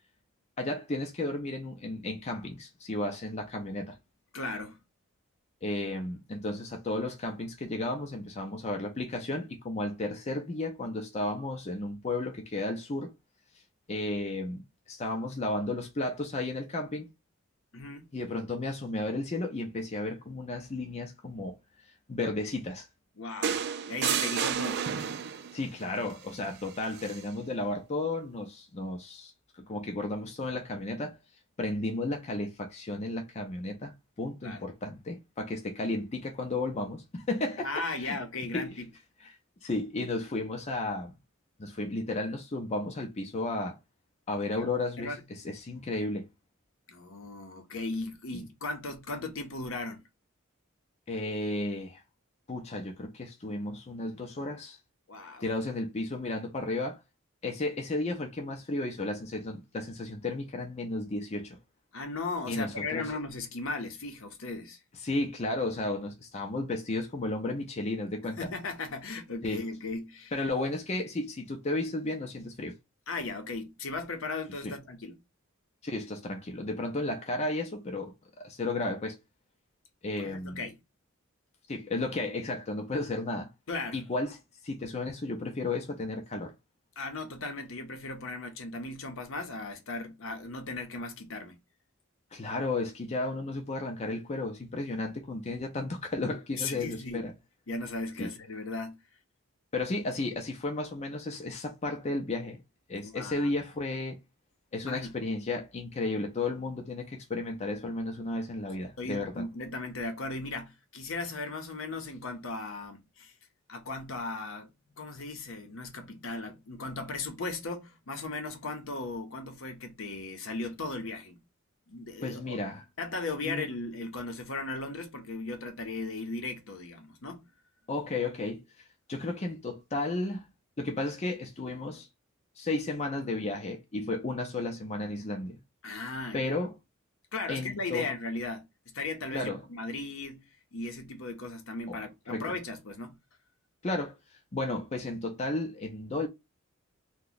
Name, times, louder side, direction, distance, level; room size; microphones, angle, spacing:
voice 1, 0.6-4.0 5.6-13.1 13.9-17.1 18.1-21.6 22.1-22.9 25.5-29.3 29.6-31.2 31.6-38.2 38.5-38.8 39.6-41.2 41.6-43.8 44.3-46.3 48.3-48.5 51.1-52.0 52.5-54.8 55.4-57.0 57.4-61.6 62.5-63.1 65.0-68.5 69.4-69.6 70.3-72.7 74.6-74.7 75.8-79.2 80.0-80.6 81.7-83.5 83.9-84.4 84.6-86.5 92.3-97.3 98.2-98.3 99.7-102.6 102.9-104.2 104.7-109.4 122.2-122.8 123.4-123.7 127.9-128.6 129.1-130.5 130.8-132.1 132.6-135.6 136.3-136.7 137.5-138.1 139.3-139.6 141.9-142.0 142.3-142.5 143.8-144.2 144.5-146.3, left 2 dB, 30° left, 0.5 m, -33 dB
voice 2, 4.3-4.8 17.7-18.1 23.2-24.8 34.4-34.6 37.6-38.9 44.6-44.7 45.0-45.2 46.9-50.0 55.1-55.5 61.9-64.8 68.4-70.3 73.1-75.1 80.2-80.8 83.7-84.0 87.0-91.6 96.5-97.3 97.7-99.0 103.0-103.5 104.8-105.1 109.0-113.3 113.7-114.7 115.0-121.4 121.9-122.6 123.0-127.5 135.8-136.5 137.3-138.6 138.9-143.2, left 3 dB, 65° left, 0.8 m, -37 dB
sound 1, 23.4-25.6 27.0-27.2, right 7 dB, 50° right, 0.4 m, -30 dB
2.8 x 2.2 x 4.0 m
head